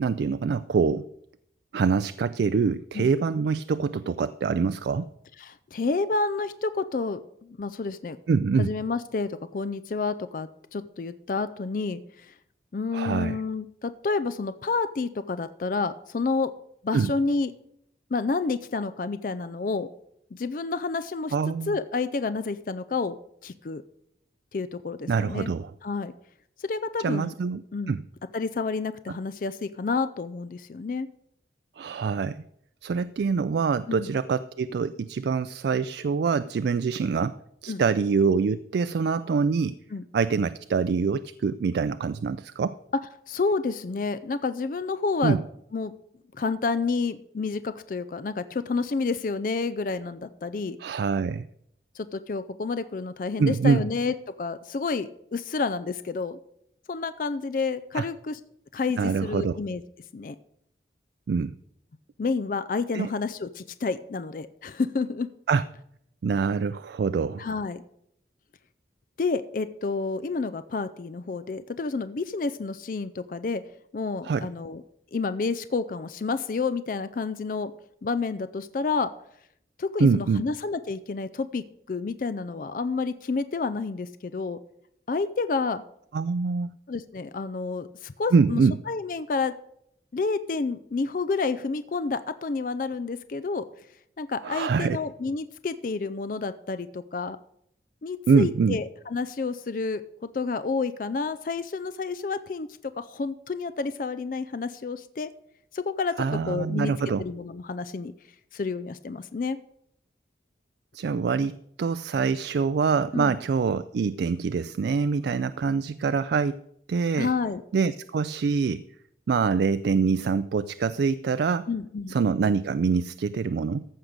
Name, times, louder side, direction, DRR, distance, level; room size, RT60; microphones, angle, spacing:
voice 1, 0.0-1.0 1.7-5.1 8.3-8.7 12.9-13.4 16.9-17.1 21.3-21.8 25.1-25.7 27.0-27.6 27.9-28.0 31.8-32.4 32.8-39.8 40.1-42.8 45.2-45.4 50.8-51.5 53.4-53.8 57.9-58.1 59.0-59.6 61.3-61.5 62.9-63.1 65.5-65.6 66.2-67.5 74.2-74.5 80.0-80.4 86.1-86.7 88.3-88.8 94.4-95.0 98.3-98.8 106.2-107.2 110.9-116.6 116.9-117.3 117.7-118.8 119.3-121.7 122.1-123.8, right 5 dB, 70° right, 13 dB, 0.3 m, -25 dB
voice 2, 5.4-8.2 8.6-12.3 12.7-16.5 16.8-17.5 18.1-19.9 20.3-21.3 21.7-23.8 24.5-25.5 25.8-26.1 26.6-27.3 27.7-28.0 28.3-31.1 33.9-34.1 37.7-37.8 39.9-40.0 43.3-45.4 45.7-45.9 46.4-50.8 52.0-56.4 56.9-58.4 58.7-59.8 60.1-60.4 62.2-65.3 67.4-67.8 69.2-73.6 73.9-74.8 75.1-77.7 78.0-79.1 79.8-84.6 85.1-85.8 86.9-89.5 90.1-93.7 94.2-97.4 98.0-100.0 100.3-105.3 105.7-106.9 107.2-108.1 108.5-109.6 113.1-113.4 117.2-117.6 121.7-122.2, left 4 dB, 50° left, 13 dB, 0.4 m, -29 dB
14.5 x 5.2 x 6.5 m, 0.73 s
head